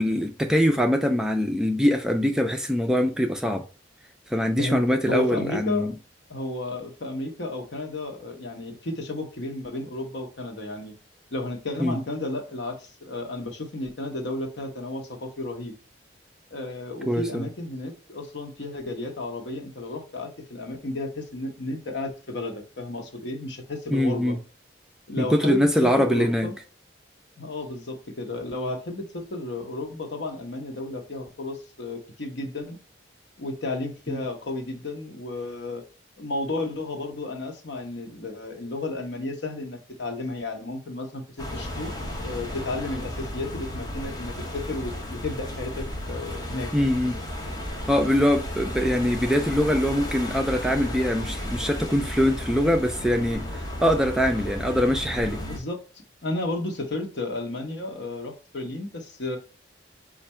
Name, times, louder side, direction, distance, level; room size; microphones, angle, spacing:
voice 1, 0.0-3.6 4.3-5.9 11.8-12.0 17.1-17.5 23.9-24.4 25.2-26.5 34.1-34.2 46.7-47.2 47.9-53.4 53.8-55.4, equal, 5° right, 0.3 m, -23 dB
voice 2, 5.1-5.9 6.3-10.9 11.3-15.7 16.5-24.3 25.1-26.5 27.4-32.8 33.4-35.8 36.2-41.9 42.2-47.0 55.4-55.8 56.2-59.4, left 2 dB, 70° left, 0.9 m, -33 dB
sound 1, 41.4-55.6, left 1 dB, 20° left, 0.7 m, -34 dB
4.5 x 2.5 x 4.2 m
head